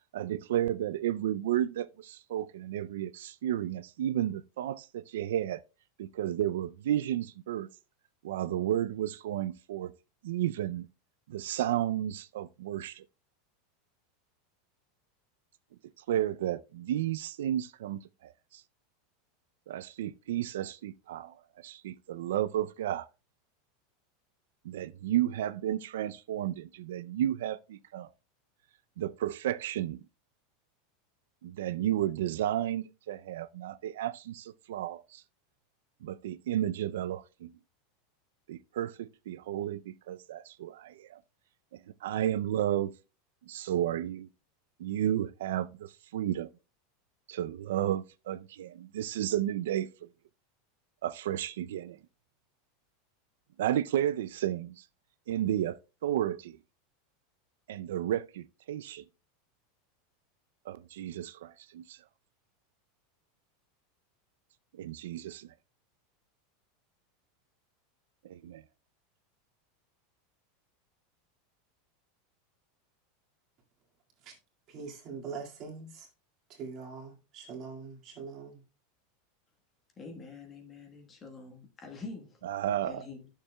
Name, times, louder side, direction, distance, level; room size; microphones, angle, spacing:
voice 1, 0.1-5.6 6.0-7.7 8.2-9.9 10.2-10.9 11.3-13.0 16.0-18.6 19.7-23.1 24.6-28.1 29.0-30.0 31.4-35.2 36.0-37.5 38.5-41.2 42.0-42.9 43.5-44.3 44.8-46.5 47.3-50.1 51.0-52.0 53.6-54.8 55.3-56.6 57.7-59.0 60.7-62.0 64.7-65.5 68.2-68.6 82.4-83.0, right 12 dB, 85° right, 0.3 m, -32 dB
voice 2, 74.7-76.1 76.5-78.6, right 5 dB, 30° right, 2.0 m, -43 dB
voice 3, 80.0-82.4 82.9-83.3, left 3 dB, 20° left, 1.2 m, -45 dB
11.5 x 6.6 x 2.2 m
supercardioid pair, 175°, 0 cm